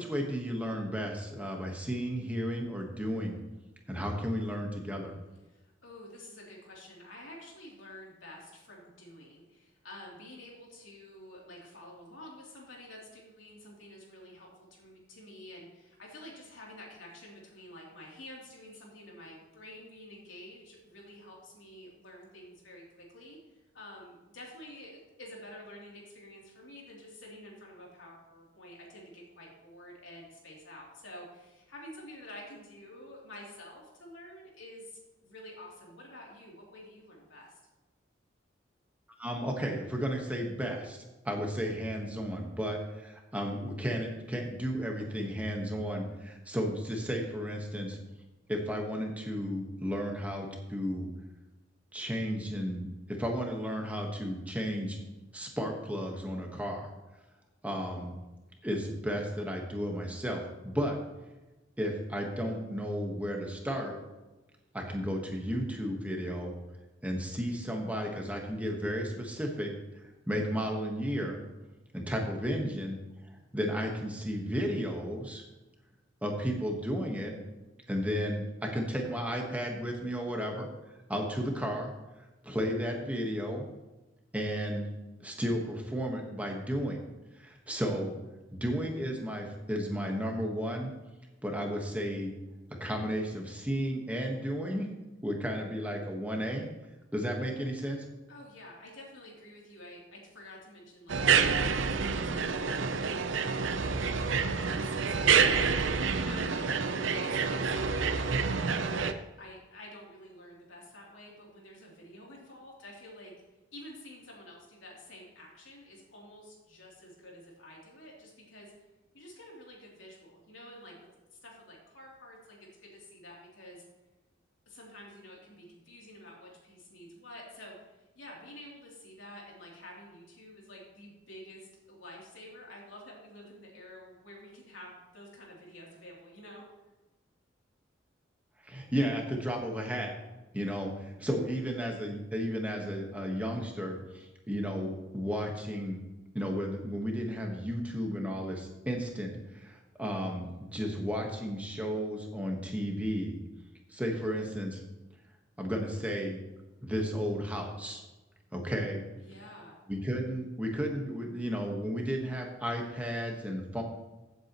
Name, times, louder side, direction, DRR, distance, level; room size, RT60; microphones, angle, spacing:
voice 1, 0.0-3.4 3.9-5.2 39.2-48.0 48.5-51.1 51.9-55.0 55.3-56.9 57.6-58.2 58.6-61.0 61.8-63.9 64.7-66.5 67.0-71.4 71.9-73.0 73.5-75.4 76.2-77.3 77.9-80.7 81.1-81.9 82.4-83.7 84.3-84.9 85.2-87.0 87.3-88.1 88.5-90.9 91.4-92.3 92.8-94.9 95.2-96.7 97.1-98.0 138.6-140.1 140.5-146.0 146.3-153.4 153.9-154.8 155.6-156.4 156.8-158.0 158.5-159.0 159.9-163.8, equal, 10° right, 1 dB, 1.3 m, -33 dB
voice 2, 5.5-37.6 98.3-109.1 109.4-113.3 113.7-118.7 119.1-120.9 121.4-123.8 124.6-136.6 159.2-159.8, left 1 dB, 90° left, -2 dB, 3.1 m, -49 dB
sound 1, 101.1-109.1, right 5 dB, 80° right, 0.6 m, -28 dB
15.5 x 8.1 x 3.1 m, 1.1 s
head